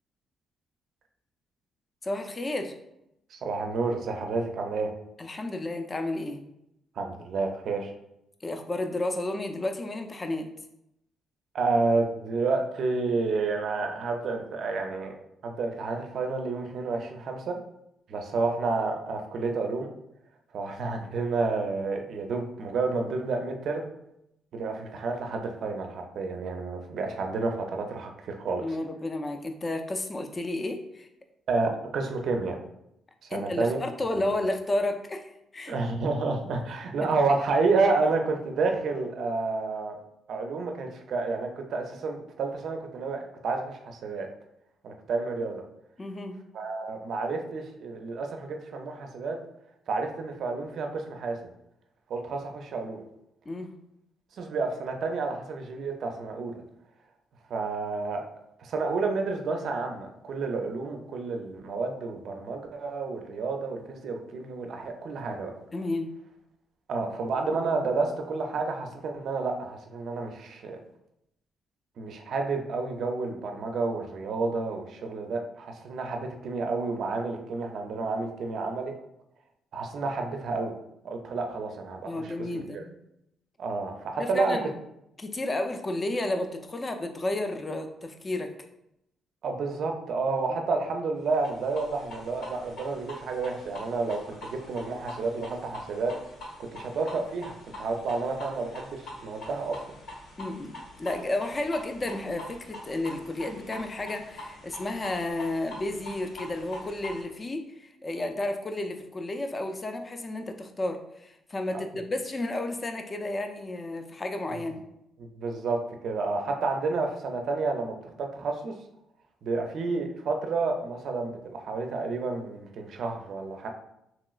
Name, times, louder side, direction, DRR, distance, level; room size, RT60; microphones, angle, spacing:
voice 1, 2.0-2.8 5.2-6.4 8.4-10.5 28.6-31.1 33.3-35.8 37.0-37.1 46.0-46.4 53.5-53.7 65.7-66.1 82.0-83.0 84.2-84.7 85.2-88.5 100.4-114.8, left 2 dB, 25° left, 6 dB, 0.4 m, -32 dB
voice 2, 3.3-4.9 7.0-7.9 11.5-15.1 15.4-17.6 18.1-19.9 20.5-23.9 24.5-28.8 31.5-32.6 33.2-33.8 35.7-40.0 40.3-44.3 44.8-45.6 46.5-49.4 49.9-51.4 52.1-53.0 54.4-56.5 57.5-58.3 58.6-65.5 66.9-70.8 72.0-78.9 79.7-80.7 81.0-82.8 83.6-84.6 89.4-96.2 96.6-99.8 111.7-111.8 115.2-118.7 119.4-123.7, right 3 dB, 65° right, 4 dB, 0.4 m, -30 dB
sound 1, 91.3-107.2, left 1 dB, 80° left, 1.3 m, -44 dB
3.0 x 2.9 x 2.3 m, 0.81 s
cardioid pair, 90°, 0 cm